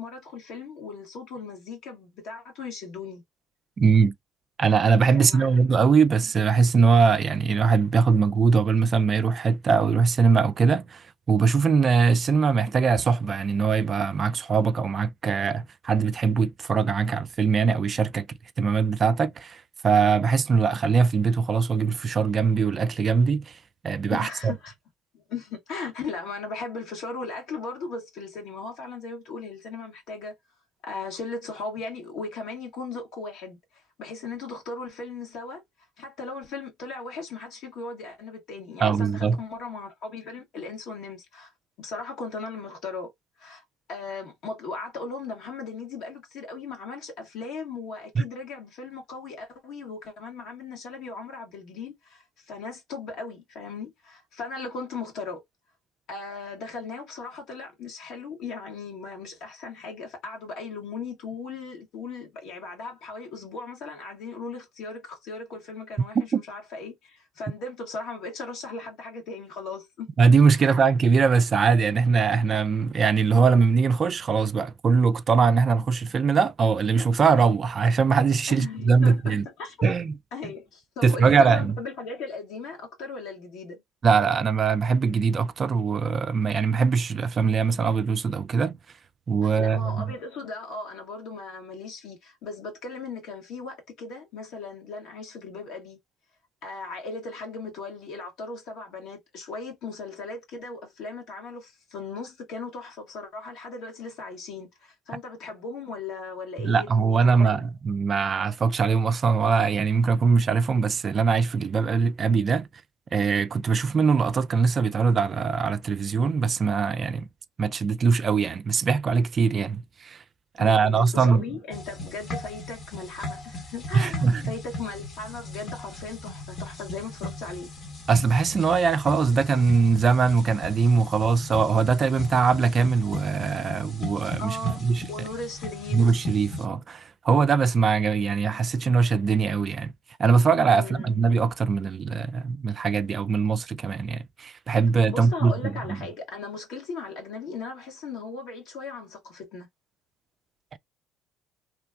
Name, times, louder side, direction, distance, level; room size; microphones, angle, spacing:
voice 1, 0.0-3.2 5.1-5.5 24.1-24.7 25.1-30.3 30.8-33.6 34.0-35.6 36.0-41.5 41.8-43.1 43.4-43.6 43.9-55.4 56.1-70.1 70.6-70.8 78.5-79.9 80.3-83.8 89.4-96.0 96.6-107.7 120.6-127.7 134.4-134.8 135.1-136.1 140.7-141.2 145.1-149.7, left 4 dB, 70° left, 1.5 m, -37 dB
voice 2, 3.8-4.1 4.6-23.6 23.8-24.5 38.8-39.4 48.2-48.3 66.3-66.4 70.2-79.5 79.8-80.1 81.0-81.8 84.0-88.8 89.3-90.0 106.6-112.7 113.1-117.3 117.6-120.2 120.6-121.4 123.9-124.4 128.1-135.1 135.9-139.9 140.2-146.0 150.7-150.8, right 5 dB, 45° right, 0.3 m, -22 dB
sound 1, 121.7-136.6, left 1 dB, 50° left, 1.3 m, -38 dB
3.1 x 2.3 x 2.3 m
hypercardioid pair, 60°, 0 cm